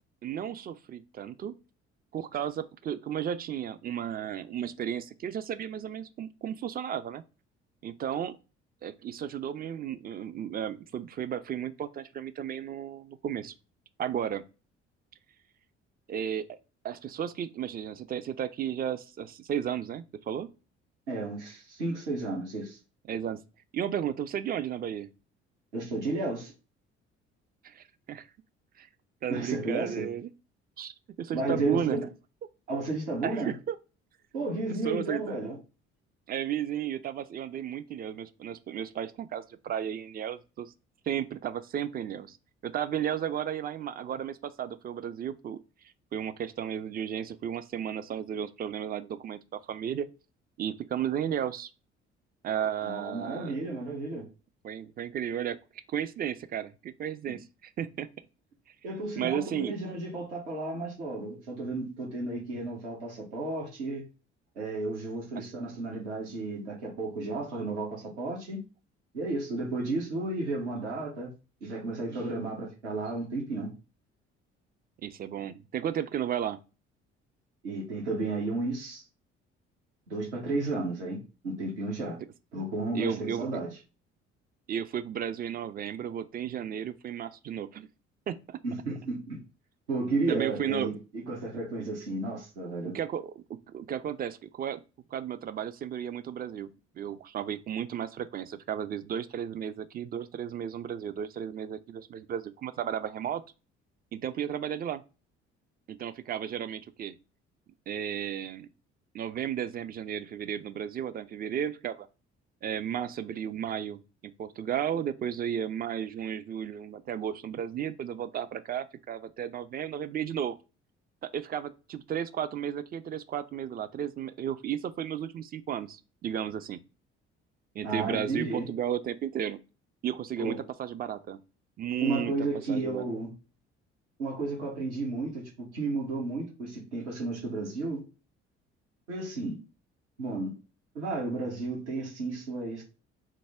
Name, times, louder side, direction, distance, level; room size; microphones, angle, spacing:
voice 1, 0.2-1.5 2.1-7.2 7.8-8.4 8.8-13.5 14.0-14.4 16.1-16.6 16.8-20.5 23.1-23.4 23.7-25.1 27.6-28.3 28.8-28.9 29.2-30.3 30.8-32.1 33.2-33.8 34.8-35.4 36.3-40.7 41.1-42.4 42.6-45.6 46.1-50.1 50.6-51.7 52.4-53.5 54.6-55.6 55.9-57.4 57.8-58.1 59.2-59.7 65.4-65.5 75.0-76.6 82.9-83.5 84.7-87.9 88.3-88.6 90.3-90.9 92.8-94.8 95.1-103.4 104.1-105.0 105.9-107.1 107.9-108.7 109.1-112.1 112.6-120.6 121.2-126.8 127.7-129.6 130.0-131.4 131.8-133.1, right 9 dB, 25° right, 0.4 m, -34 dB
voice 2, 21.1-22.8 25.7-26.5 29.3-30.1 31.3-32.1 32.7-33.5 34.3-35.6 52.8-54.3 57.3-57.4 58.8-64.0 64.5-68.6 69.1-71.3 71.6-73.7 77.6-79.0 80.1-82.2 82.5-83.8 88.6-89.4 89.9-93.0 127.8-128.7 130.4-130.6 132.0-133.3 134.2-138.0 139.1-139.6 140.2-140.5 140.9-142.8, right 2 dB, 75° right, 1.1 m, -33 dB
3.3 x 2.0 x 3.5 m
figure-of-eight pair, 50°, 34 cm